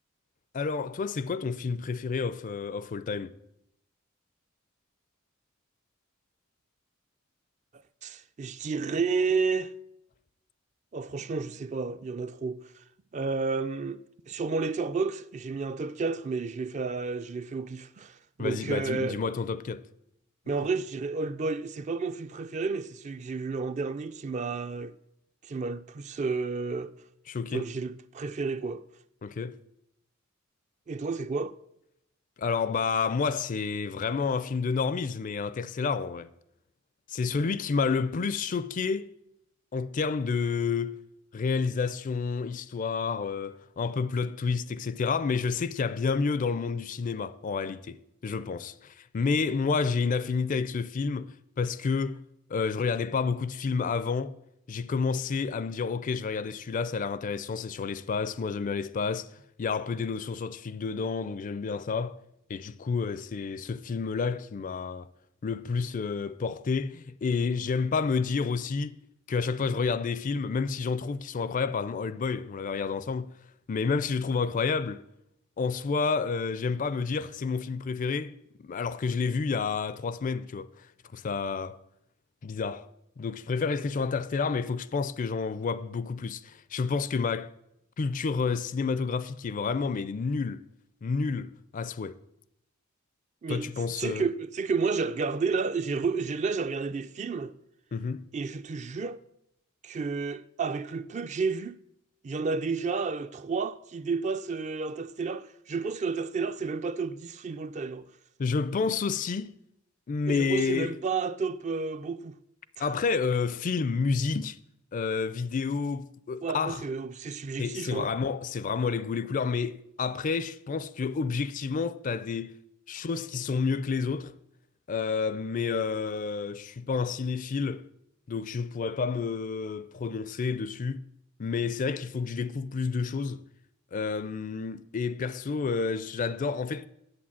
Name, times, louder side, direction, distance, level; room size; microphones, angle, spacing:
voice 1, 0.5-3.3 18.4-19.8 27.3-27.7 29.2-29.6 32.4-36.3 37.1-39.1 39.7-41.0 41.3-52.2 52.5-54.3 54.7-59.3 59.6-62.2 62.5-65.1 65.4-68.9 69.3-73.3 73.7-75.1 75.6-80.7 81.1-81.8 82.4-82.9 83.2-87.5 88.0-90.7 91.0-92.2 93.5-94.3 97.9-98.3 108.4-109.6 110.1-111.0 112.8-114.6 114.9-116.8 117.6-122.6 122.9-124.3 124.9-127.9 128.3-131.0 131.4-133.4 133.9-136.9, left 5 dB, 40° left, 0.4 m, -30 dB
voice 2, 8.0-9.7 10.9-12.6 13.1-19.2 20.5-24.9 25.4-26.9 27.5-28.8 30.9-31.6 93.4-93.7 94.0-97.5 98.3-99.2 99.8-101.7 102.2-108.1 110.3-112.3 112.8-112.9 116.4-118.1, right 4 dB, 35° right, 0.4 m, -31 dB
8.6 x 7.7 x 7.4 m
head